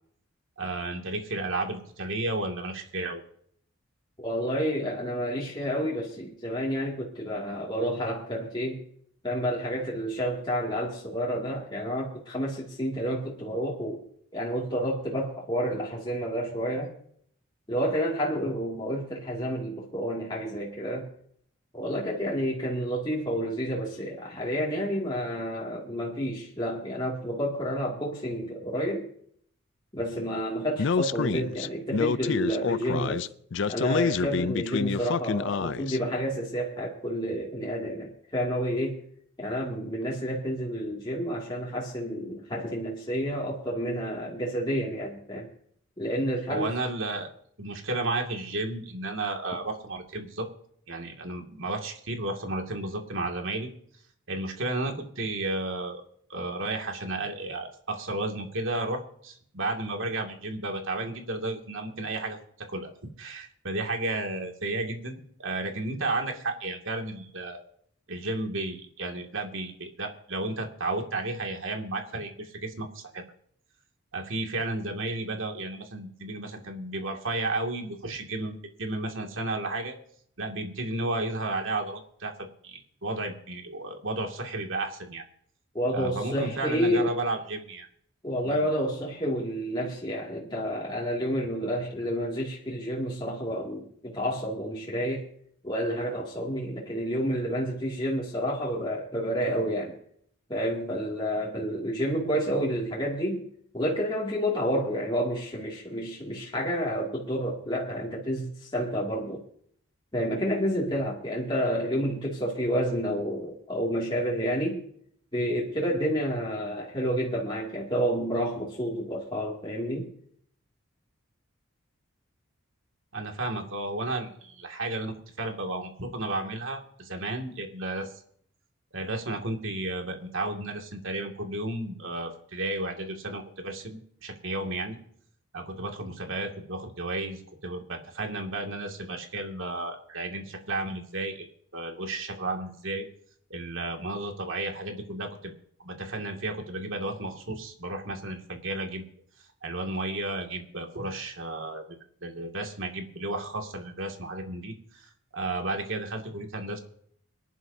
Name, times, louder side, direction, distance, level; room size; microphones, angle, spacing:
voice 1, 0.6-3.2 46.5-47.3 47.6-50.5 50.9-53.7 54.3-56.0 56.3-62.9 63.2-67.6 68.1-73.2 74.1-79.9 80.4-85.2 85.9-87.9 88.4-88.6 123.1-128.1 128.9-135.0 135.5-143.0 143.5-145.5 145.8-149.1 149.6-151.8 152.2-155.1 155.3-156.8, right 2 dB, 65° right, 2.4 m, -33 dB
voice 2, 4.2-8.8 9.2-14.0 14.3-16.9 17.7-21.1 21.7-29.1 29.9-33.3 33.7-39.0 39.4-45.5 46.0-46.7 85.7-87.1 88.2-95.3 95.6-99.9 100.5-103.5 103.7-109.4 110.1-114.8 115.3-120.1, equal, 20° left, 2.4 m, -30 dB
Speech, 30.8-36.0, left 5 dB, 55° left, 0.4 m, -27 dB
24.0 x 11.5 x 2.8 m
head